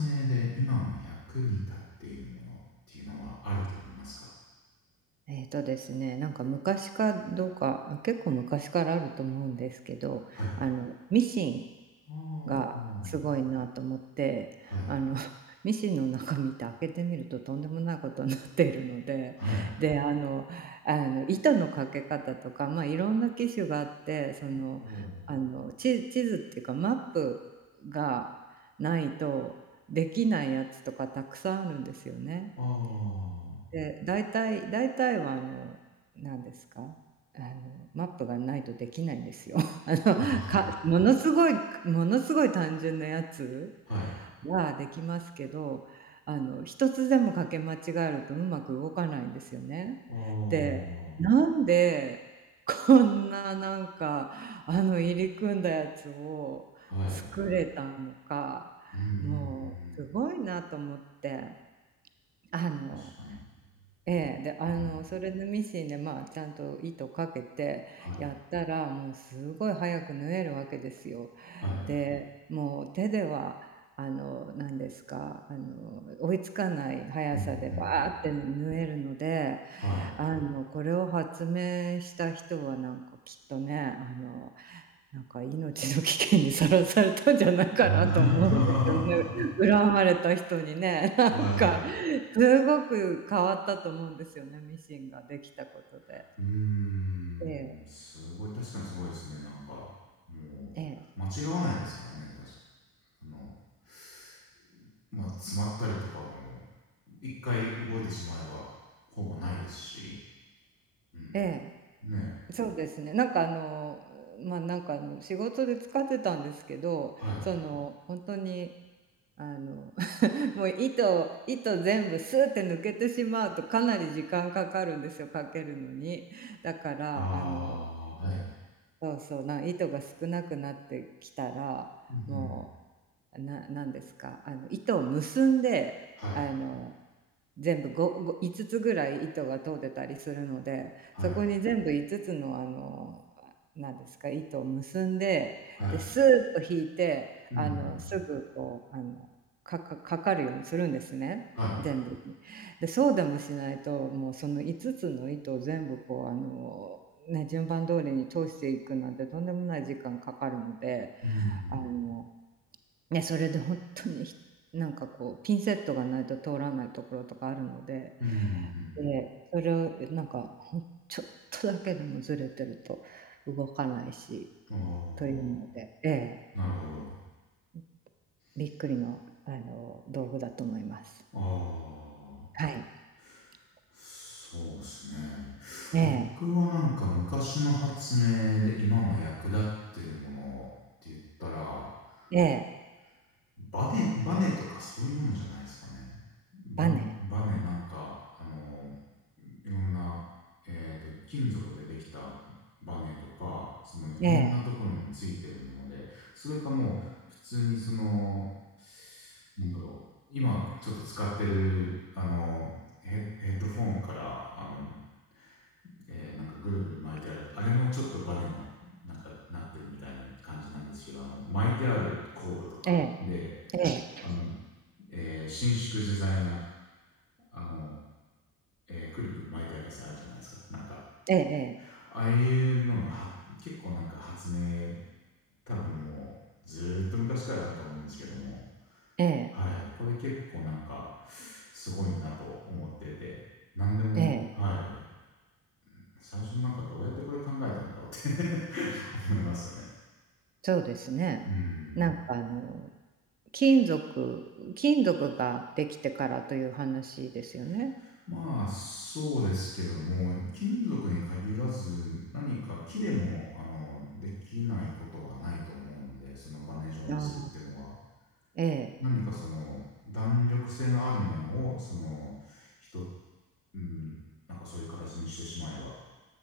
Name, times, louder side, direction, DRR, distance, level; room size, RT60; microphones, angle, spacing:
voice 1, 0.0-2.6 2.9-4.3 10.3-10.5 12.1-13.2 14.7-14.9 19.4-19.7 24.5-25.2 32.6-33.6 40.3-40.4 43.9-44.1 50.1-51.2 56.9-57.3 58.9-60.2 63.0-63.4 64.7-65.0 68.0-68.2 71.6-71.9 77.3-78.0 79.8-80.1 87.8-89.1 91.3-91.8 96.1-99.8 100.3-100.7 101.2-102.5 103.2-103.5 103.9-104.4 104.7-106.6 107.1-108.6 109.1-110.2 111.1-111.4 112.0-112.3 117.2-117.4 127.1-128.5 132.1-132.6 136.2-136.4 141.1-141.4 145.8-146.0 147.5-148.1 151.5-151.8 161.2-161.8 168.2-169.1 174.7-175.5 176.5-177.1 181.3-182.4 183.2-183.5 183.9-186.1 186.4-189.7 189.9-190.7 191.0-191.9 192.2-192.3 193.6-196.2 196.5-198.9 199.4-200.2 200.6-202.3 202.8-207.1 207.4-208.5 208.8-209.9 210.3-212.7 213.0-214.9 215.3-215.6 216.1-222.9 223.2-223.5 224.2-224.5 225.1-226.6 227.5-227.9 228.9-231.0 231.9-235.0 235.7-236.3 236.7-238.6 238.9-239.0 239.5-243.4 243.8-244.3 244.6-245.0 246.1-249.8 251.5-252.2 257.6-257.8 258.3-267.9 269.0-269.8 270.0-273.0 273.7-274.1 274.6-275.9, left 1 dB, 90° left, -14 dB, 1.8 m, -33 dB
voice 2, 5.3-11.6 12.5-12.8 13.0-15.3 15.6-26.4 26.7-27.4 27.8-28.3 28.8-29.5 29.9-32.5 33.7-35.8 36.2-37.0 37.3-43.7 44.2-50.0 50.2-50.8 51.2-52.2 52.7-56.6 57.1-61.5 62.5-63.1 64.1-73.5 74.0-84.8 85.1-95.7 96.1-96.2 97.4-97.7 100.7-101.1 111.3-111.7 112.6-118.7 119.4-127.8 129.0-131.1 131.4-131.9 132.3-132.7 133.3-135.9 136.3-136.9 137.6-143.5 143.8-147.3 147.6-149.3 149.7-151.4 151.8-162.3 163.1-164.3 164.7-168.1 168.4-168.5 169.0-169.3 169.5-170.8 171.1-171.2 171.5-172.8 173.0-174.5 175.2-176.4 178.6-179.2 179.5-181.0 182.5-182.9 185.9-186.3 192.3-192.6 196.8-197.1 204.2-204.5 222.8-223.1 223.7-224.3 231.3-231.8 239.2-239.5 244.1-244.5 250.6-251.5 252.0-252.9 253.5-257.9 267.1-267.5 268.6-268.9, right 7 dB, 20° right, 9 dB, 0.5 m, -30 dB
7.1 x 4.3 x 6.1 m, 1.2 s
figure-of-eight pair, 45°, 44 cm